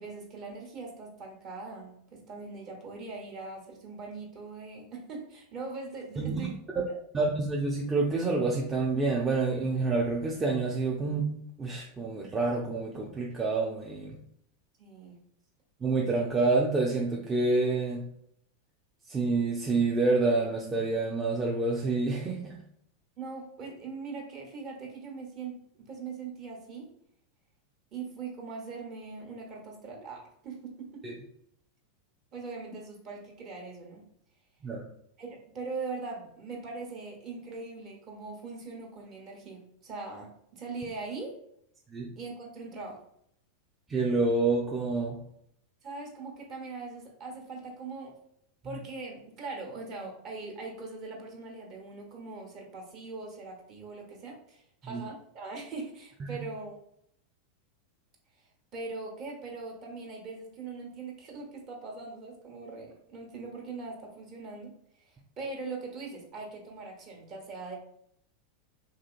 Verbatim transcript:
veces que la energía está estancada, pues también ella podría ir a hacerse un bañito de... No, pues estoy... estoy- No, o sea, yo sí creo que es algo así también. Bueno, en general creo que este año ha sido como, uy, como muy raro, como muy complicado, muy, Sí, muy trancado. Entonces siento que sí, sí, de verdad no estaría de más algo así. no, pues eh, mira que fíjate que yo me siento, pues me sentí así y fui como a hacerme una carta astral. Ah, Sí, pues obviamente eso es para el que crean eso, ¿no? claro. Pero, pero de verdad me parece increíble cómo funcionó con mi energía. O sea, salí de ahí Sí. y encontré un trabajo. Qué loco. ¿Sabes? Como que también a veces hace falta como, porque claro, o sea, hay, hay cosas de la personalidad de uno como ser pasivo, ser activo, lo que sea. Jaja. Ay, Pero, pero, ¿qué? Pero también hay veces que uno no entiende qué es lo que está pasando, ¿sabes? Como re, no entiendo por qué nada está funcionando. Pero lo que tú dices, hay que tomar acción, ya sea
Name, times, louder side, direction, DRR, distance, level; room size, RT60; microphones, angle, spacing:
voice 1, 0.0-6.6 6.9-7.0 14.8-15.2 23.2-26.9 27.9-31.1 32.3-34.1 35.2-41.4 42.2-43.0 45.8-48.1 48.6-56.8 58.4-64.7 65.0-67.7, right 3 dB, 45° right, 0 dB, 1.0 m, -41 dB
voice 2, 6.2-6.5 7.1-14.2 15.8-18.0 19.1-22.6 31.0-31.1 34.6-34.9 41.9-42.1 43.9-45.2 54.9-55.0 56.2-56.4, right 3 dB, 20° right, -2 dB, 0.5 m, -28 dB
3.0 x 2.7 x 2.5 m, 0.72 s
hypercardioid pair, 95°, 0 cm